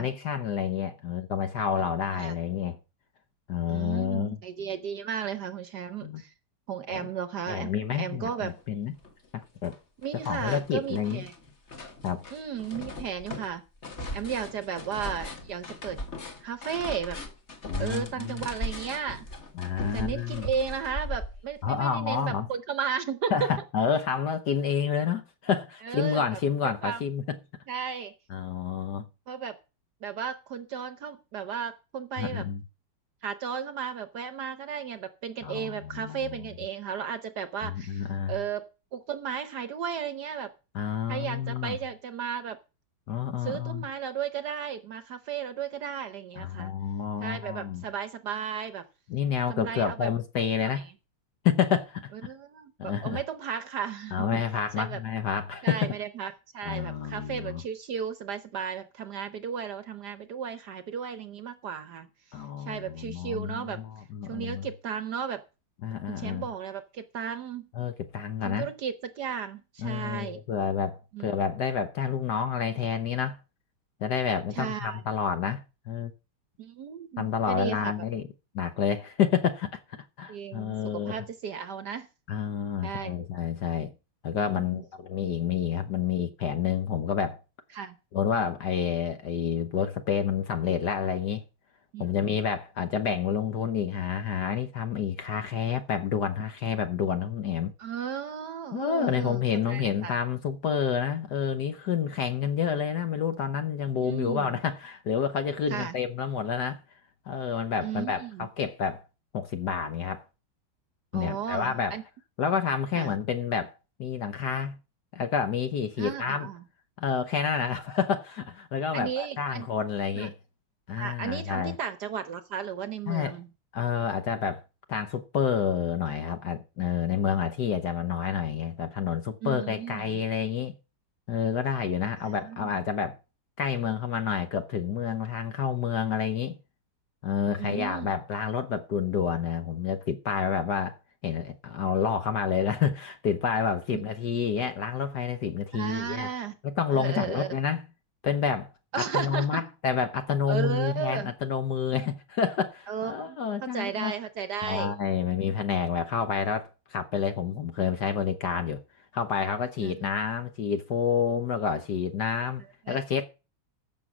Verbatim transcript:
คอนเน็กชันอะไรเงี้ยเออก็มาเช่าเราได้อะไรค่ะเงี้ยเอออืมไอเดียดีมากเลยค่ะคุณแชมป์ของแอมเหรอคะแอมแอมมีไหมแอมอยากอก็แบบยากเป็นนะครับแบบมีเจ้าของค่ะธุรกิก็มีแผจอะไรเงี้ยนครับอืมมีแผนอยู่ค่ะแอมอยากจะแบบว่าอยากจะเปิดคาเฟ่แบบอ๋เออต่างจังหวัดออะไรเงี้ยอ่แต่เน้นากินเองนะคะแบบไม่อ๋อไม่ไม่อ๋ออ๋อ ได้เน้นแบบคนเข้ามา เออทำแล้วกินเองเลยเนาะ เออ ชิมก่อนแบบชิมก่อด้วยความนขอชิม ใช่ อ๋อเพราะแบบแบบว่าคนจรเข้าแบบว่าคนไปแบบอ่าขาจรเข้ามาแบบแวะมาก็ได้ไงแบบเป็นกันอ๋อเองแบบคาเฟ่เป็นกันเองค่ะเราอาจจะแบบว่าอ่าอ่าเออปลูกต้นไม้ขายด้วยอะไรเงี้ยแบบอ่ใครอยากจะาไปอยากจะมาแบบอ๋ออ๋อซื้ออ๋อต้นไม้เราด้วยก็ได้มาคาเฟ่เราด้วยก็ได้อะไรเงี้ยค่ะอ๋อใช่แบบแบบสบายสบายแบบนี่แนวเกืกำอบเกือบไรเอาแบบโฮมสเตย์เลยนะ นิดหน่อยเออ แบบเออไม่ต้องพักค่ะ เอาไม่ให้พัก ใช่นะแบบไม่ให้พัก ใช่ไม่ได้พักใช่ อ๋แบบคาเฟ่อแบบชิลๆสบายๆแบบทำงานไปด้วยเราทำงานไปด้วยขายไปด้วยอะไรอย่างนี้มากกว่าค่ะอ๋อใช่แบบชิลๆเนาะแบบเอช่วงนี้ก็เก็บอตังค์เนาะแบบเออเออเออคุณแชมป์บอกเลยแบบเก็บตังค์เออเก็บตังค์ก่อนทำนะธุรกิจสักอย่างเออใช่เผื่อแบบเผื่อแบบอืมได้แบบจ้างลูกน้องอะไรแทนนี้เนาะจะได้แบบไม่ใช่ต้องทำตลอดนะเอออืมทำตลอก็ดีดเวลานี่ค่ะแบบหนักเลย จริ เงสุขภาพออ จะเสียเอานะอ่าใช่ใช่ใช่ใช่แล้วก็มันอืมมันมีอีกมีอีกครับมันมีอีกแผนหนึ่งผมก็แบบค่ะสมมติว่าไอไอเวิร์กสเปซมันสำเร็จแล้วอะไรอย่างนี้ผมจะมีอืมแบบอาจจะแบ่งลงทุนอีกหาหาที่ทำอีกคาแคร์แบบด่วนคาแคร์แบบด่วนนะคุณแอมเออเออเออเออเนี่ยผมเห็นเข้าใจผมเห็นตามค่ะซูเปอร์นะเออนี้ขึ้นแข่งกันเยอะเลยนะไม่รู้ตอนนั้นยังบูอืมอยู่เปล่านะ ม หรือว่าเขาจะขึ้นกันเต็มค่ะแล้วหมดแล้วนะเออมันแบบอืมันแบบเขามเก็บแบบหกสิบบาทเนี่ยครับอ๋อเนี่ยแต่ว่าแบบ อันแล้วก็ทำแค่เหมือนค่ะเป็นแบบมีหลังคาแล้วก็มีที่ฉีอ่าดน้อ่าอ่าำเออแค่นั้นนะครับ แล้วก็แบบอันนี้จ้างอันคนอะไรอย่างนี้ค่ะอ่าค่ะอันนี้ใช่ ทำที่ต่างจังหวัดเหรอคะหรือว่าในใช่เมืองเอออาจจะแบบทางซูเปอร์หน่อยครับอาจเออในเมืองอะที่อาจจะมาน้อยหน่อยไงแบบถนนซูเปอือร์ไกลๆอะไรมอย่างนี้เออก็ได้อยู่นะเอาแบบเอาอาจจะแบบใกล้เมืองเข้ามาหน่อยเกือบถึงเมืองทางเข้าเมืองอะไรอย่างนี้เอออืใครอยากแบบมล้างรถแบบด่วนๆนะผมจะติดป้ายไว้แบบว่าเห็นเอาลอกเข้ามาเลยแล้วติดป้ายแบบสิบนาทีอย่างเงี้ยล้างรถภายในสิบนาทีอ่อย่างเงี้ยาไม่ต้องเออลงจากเออเออ รถเลยนะเป็นแบบอัตโนมัติแต่แบบอัตโนเมือแทนอออัตโนมือ เออ เออเข้าใช่ใจได้ใช่เข้าใจได้ใช่มันมีแผนกแบบเข้าไปแล้วขับไปเลยผมผมเคยไปใช้บริการอยู่เข้าไปเขาก็ฉีดน้อืมำฉีดโฟมแล้วก็ฉีดน้ำแล้วก็เช็ด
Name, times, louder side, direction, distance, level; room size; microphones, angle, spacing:
voice 1, 0.0-2.8 3.5-4.4 6.0-6.2 6.9-7.1 7.5-8.9 9.3-9.8 10.3-11.2 12.0-12.2 17.7-18.4 19.5-20.5 21.6-22.5 23.3-27.4 28.3-29.1 32.2-32.6 35.4-36.4 37.6-38.4 40.7-41.8 43.1-43.9 46.4-47.8 49.1-50.9 51.4-52.1 52.8-53.2 54.1-55.9 56.7-57.6 62.3-64.7 65.8-66.4 67.7-68.7 69.8-73.4 74.0-76.1 77.2-78.2 78.5-79.8 80.2-81.2 82.3-83.9 84.2-87.4 88.1-91.4 92.0-97.7 98.7-106.8 107.3-109.0 109.3-110.2 111.1-112.0 112.4-113.7 114.0-114.8 115.1-116.5 117.0-120.4 120.9-121.8 123.1-123.4 123.7-124.6 124.9-130.7 131.3-133.2 133.6-136.6 137.2-146.3 146.6-147.8 148.2-148.7 149.0-154.1 154.6-158.8 159.1-163.3, left 7 dB, 60° left, 1.2 m, -29 dB
voice 2, 3.7-6.3 6.7-8.5 10.0-11.3 12.3-13.6 14.1-16.0 16.4-17.2 17.8-19.3 19.9-23.5 25.8-27.0 27.7-28.1 29.3-29.6 30.0-32.4 33.2-40.5 41.1-42.6 43.4-46.7 47.2-48.8 49.5-50.1 50.6-50.8 52.2-54.4 54.8-55.0 55.6-62.1 62.6-63.8 64.2-65.4 66.1-67.7 68.4-70.4 71.1-71.3 74.5-75.0 76.6-77.9 80.3-82.1 82.8-83.3 84.3-84.8 87.7-88.0 91.9-92.4 97.8-100.2 104.0-104.6 105.7-105.9 107.8-108.5 111.1-112.0 112.9-113.1 116.0-116.6 118.9-119.7 120.1-120.3 121.0-123.5 129.4-130.2 132.2-132.8 137.6-138.1 143.9-144.0 144.5-144.6 145.7-146.5 146.9-147.5 148.9-149.6 150.5-151.3 152.9-154.9 155.5-155.6 159.8-160.1 162.9-163.0, right 7 dB, 60° right, 1.2 m, -34 dB
sound 1, 8.6-8.7 9.0-9.8 10.0-21.7, left 1 dB, 35° left, 1.8 m, -38 dB
14.5 x 6.4 x 6.1 m
omnidirectional pair, 2.4 m